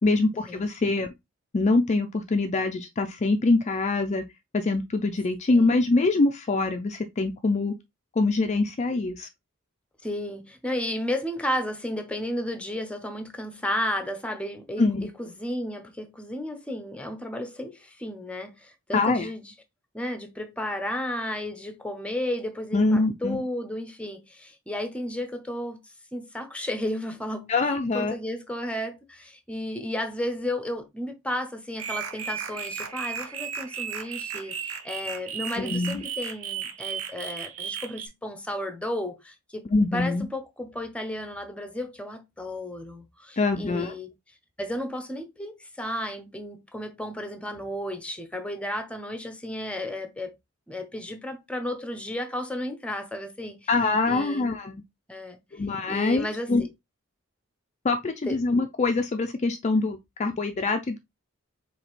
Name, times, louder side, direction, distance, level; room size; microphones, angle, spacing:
voice 1, 0.0-1.1 1.5-4.2 4.5-7.7 8.2-9.3 14.8-15.1 18.9-19.3 22.7-23.4 27.5-28.1 35.6-36.0 39.7-40.3 43.4-43.9 53.7-54.8 55.5-56.6 57.8-61.0, left 3 dB, 35° left, 0.4 m, -24 dB
voice 2, 10.0-19.5 19.9-25.8 26.1-39.6 39.9-44.1 44.6-50.3 50.7-53.6 54.1-54.5 55.1-55.4 55.9-56.7 58.3-58.4, left 1 dB, 5° left, 0.7 m, -33 dB
sound 1, 31.8-38.1, right 7 dB, 80° right, 0.9 m, -35 dB
5.0 x 3.2 x 3.1 m
head